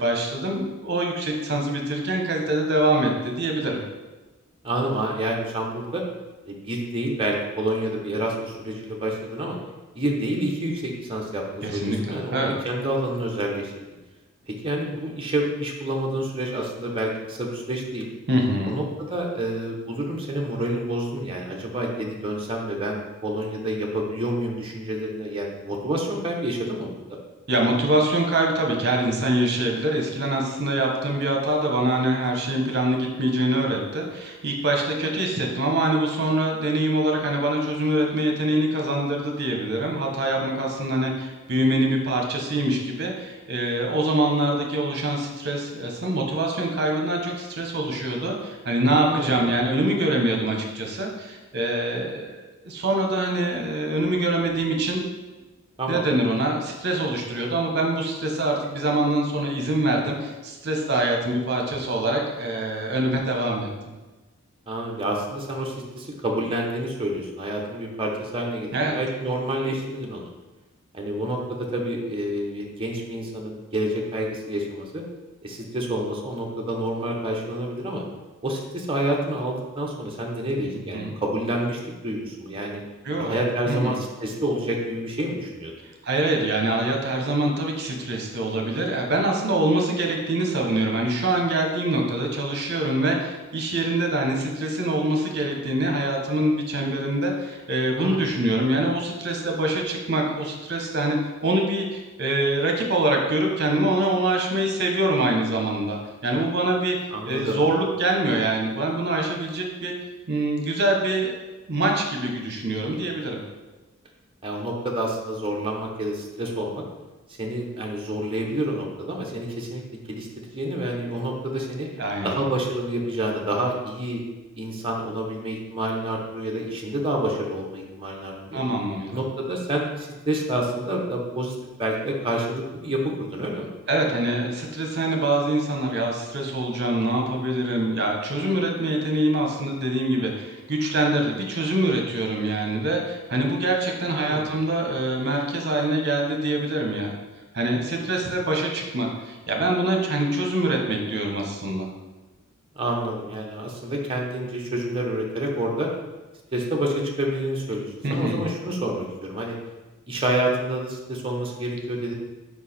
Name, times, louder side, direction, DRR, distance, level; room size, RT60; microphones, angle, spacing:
voice 1, 0.0-3.8 11.6-12.5 18.3-18.8 27.5-55.0 55.9-63.7 68.7-68.9 80.9-81.1 83.0-83.3 83.7-83.9 86.0-106.0 106.2-107.0 107.3-109.9 110.3-111.3 111.7-113.4 122.0-122.4 128.5-129.2 133.9-147.1 147.5-151.9 158.0-158.4, right 1 dB, 55° right, 2 dB, 1.0 m, -24 dB
voice 2, 4.6-6.0 6.5-9.6 9.9-13.8 14.5-18.1 18.7-27.2 49.0-49.5 55.8-56.1 64.7-70.3 70.9-75.0 75.4-78.0 78.4-82.8 83.2-85.7 98.0-98.3 107.1-107.6 114.4-116.8 117.4-121.9 122.2-124.2 124.5-128.6 129.1-131.5 131.8-133.7 144.1-144.6 152.7-155.9 156.5-159.6 160.1-162.1, right 1 dB, 25° right, -1 dB, 0.9 m, -28 dB
4.9 x 4.7 x 4.2 m, 1.2 s
head